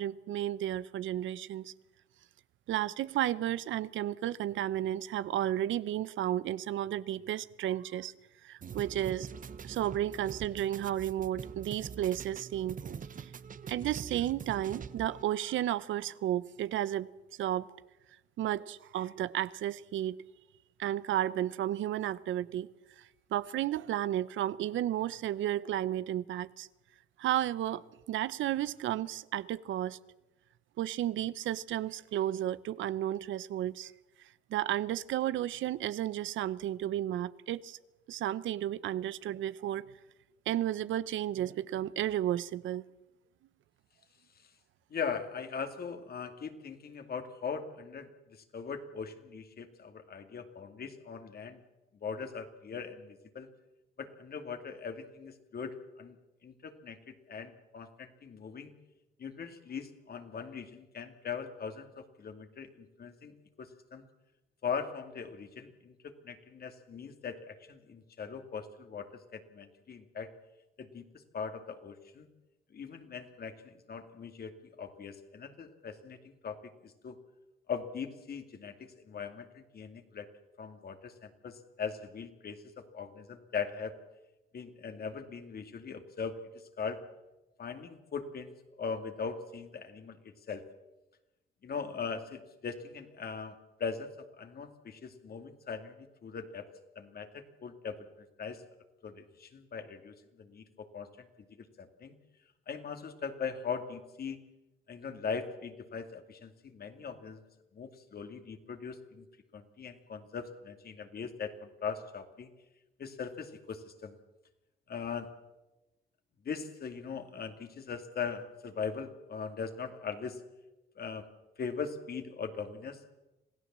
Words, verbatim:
remain there for generations. Plastic fibers and chemical contaminants have already been found in some of the deepest trenches, which is sobering considering how remote these places seem. At the same time, the ocean offers hope. It has absorbed much of the excess heat and carbon from human activity, buffering the planet from even more severe climate impacts. However, that service comes at a cost, pushing deep systems closer to unknown thresholds. The undiscovered ocean isn't just something to be mapped, it's something to be understood before invisible changes become irreversible. Yeah, I also uh, keep thinking about how underdiscovered ocean reshapes our idea of boundaries. On land, borders are clear and visible, but underwater, everything is fluid, un- interconnected, and constantly moving. Nutrients released on one region can travel thousands of kilometers, influencing ecosystems far from their origin. Interconnectedness means that actions in shallow coastal waters can eventually impact the deepest part of the ocean even when connection is not immediately obvious. Another fascinating topic is to of deep sea genetics. Environmental D N A collected from water samples has revealed traces of organisms that have been uh, never been visually observed. It is called finding footprints uh, without seeing the animal itself. You know, uh, su- suggesting an uh, presence of unknown species moving silently through the depths. The method could revolutionize exploration by reducing the need for constant physical sampling. I am also struck by how deep sea you know, life redefines efficiency. Many organisms move slowly, reproduce infrequently, and conserve energy in a ways that contrast sharply with surface ecosystem. Uh, this, uh, you know, uh, teaches us that survival uh, does not always uh, favor speed or dominance.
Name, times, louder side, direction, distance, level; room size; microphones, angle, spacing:
voice 1, 0.0-1.7 2.7-8.1 8.4-9.3 9.6-12.8 13.7-17.1 17.4-17.7 18.4-20.2 20.8-22.7 23.0-26.7 27.2-30.0 30.8-33.9 34.5-37.8 38.1-39.9 40.5-42.8, right 12 dB, 75° right, 0.7 m, -33 dB
sound 1, 8.6-15.2, right 7 dB, 40° right, 0.9 m, -44 dB
voice 2, 44.9-51.6 52.0-53.5 54.0-56.2 56.4-58.7 59.2-64.1 64.6-70.3 70.8-72.3 72.7-77.2 77.7-80.3 80.6-83.9 84.5-87.0 87.6-90.6 91.6-94.1 94.4-96.7 97.0-98.6 99.0-101.3 101.6-102.1 102.7-104.4 104.9-107.4 107.7-109.2 109.5-112.5 113.0-114.1 114.9-115.3 116.4-120.4 121.0-121.3 121.6-123.1, left 6 dB, 50° left, 2.4 m, -40 dB
26.5 x 16.5 x 7.5 m
cardioid pair, 90°, 20 cm